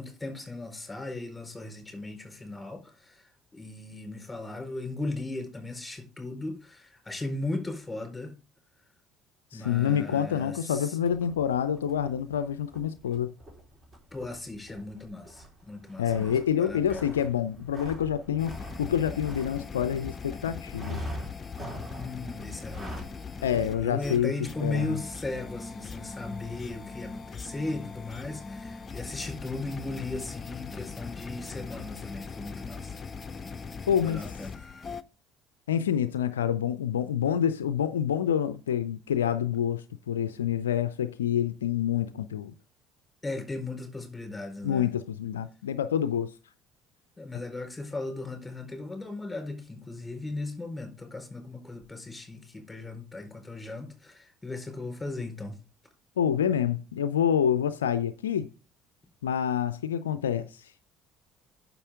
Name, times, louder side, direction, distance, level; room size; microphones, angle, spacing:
voice 1, 0.0-8.4 9.5-11.0 14.1-17.1 21.9-22.9 23.8-33.0 34.0-34.6 43.2-44.9 47.2-55.6, left 2 dB, 15° left, 4.7 m, -37 dB
voice 2, 9.5-13.3 16.0-18.5 18.8-21.0 23.4-24.3 24.6-25.0 33.9-34.2 35.7-42.5 44.6-46.3 56.2-58.5 59.2-60.6, left 9 dB, 80° left, 0.4 m, -27 dB
sound 1, 11.0-20.3 20.7-22.2 22.6-23.2 23.5-23.6, equal, 30° right, 4.3 m, -44 dB
sound 2, 18.4-35.0, left 5 dB, 35° left, 0.6 m, -40 dB
9.7 x 7.0 x 3.6 m
figure-of-eight pair, 55°, 0 cm